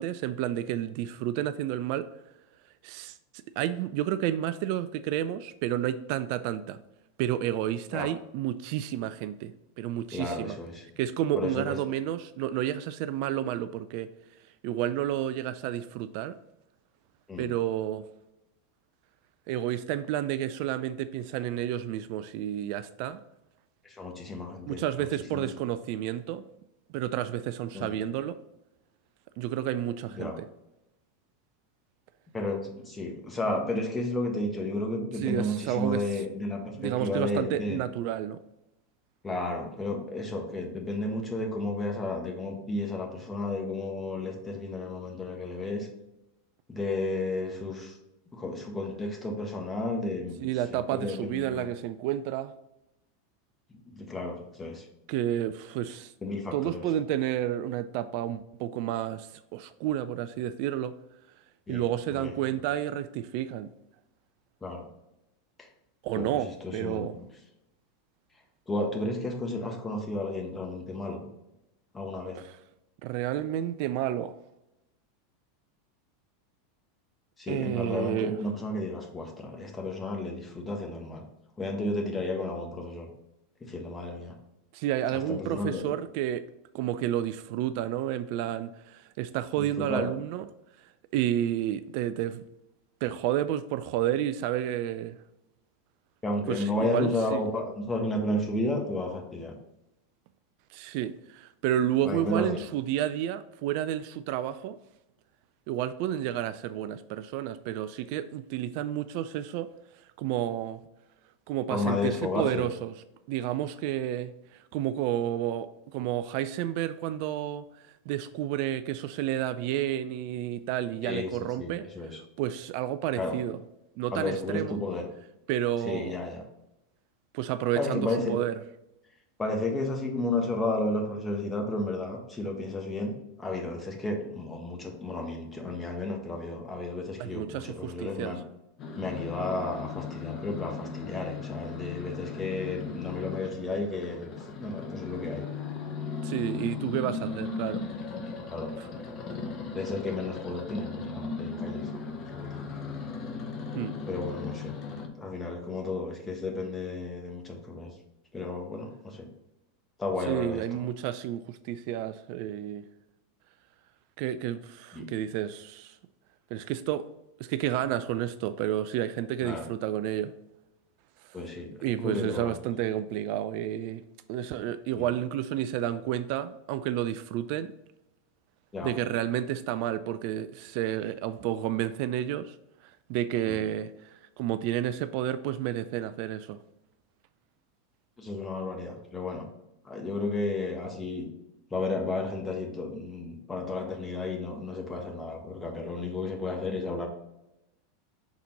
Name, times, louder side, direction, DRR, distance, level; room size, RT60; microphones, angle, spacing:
voice 1, 0.0-2.1 2.8-3.2 3.6-6.8 7.2-10.6 11.0-14.1 14.6-16.4 17.4-18.1 19.5-23.2 24.7-26.4 26.9-28.4 29.4-30.5 35.2-36.0 36.8-38.4 50.4-52.5 55.1-56.1 56.5-60.9 61.7-63.7 66.0-67.2 72.4-72.6 73.0-74.4 77.5-78.4 84.7-86.5 86.7-90.4 91.1-92.4 93.0-95.2 96.5-97.5 100.7-104.8 105.7-109.7 110.2-110.8 111.5-112.9 113.3-117.6 118.1-123.6 124.0-124.8 125.5-126.2 127.3-128.5 137.2-138.3 146.2-147.8 148.8-148.9 153.7-153.9 160.3-162.8 164.2-166.0 166.5-167.1 167.4-170.3 171.8-174.0 174.3-177.7 178.8-182.6 182.8-186.6, right 12 dB, 55° right, 13 dB, 0.3 m, -31 dB
voice 2, 10.1-10.8 11.3-11.8 17.3-17.5 23.8-25.5 27.7-27.9 30.2-30.3 32.3-37.8 39.2-45.9 46.7-48.0 48.3-50.4 50.7-51.7 53.9-54.9 56.2-56.8 61.7-61.8 62.1-62.6 64.6-64.8 65.6-65.7 66.1-67.1 68.7-71.2 71.9-72.4 77.4-81.2 81.6-83.1 83.6-84.3 85.1-85.9 89.6-90.1 96.2-99.5 102.0-102.6 111.7-112.7 121.0-122.2 123.2-123.3 124.1-125.1 125.8-126.4 127.7-128.4 129.4-138.4 138.9-145.5 148.5-148.7 149.7-151.9 152.3-152.7 154.1-154.7 155.2-157.9 158.3-159.3 160.0-160.8 164.9-165.1 169.4-169.6 171.3-172.5 175.0-175.1 178.7-178.9 183.4-183.6 188.2-189.5 189.8-191.3 191.7-197.1, left 2 dB, 15° left, 2 dB, 1.5 m, -32 dB
sound 1, 138.8-155.1, left 5 dB, 40° left, 1.0 m, -37 dB
5.9 x 4.1 x 4.0 m, 0.88 s
hypercardioid pair, 90°, 0 cm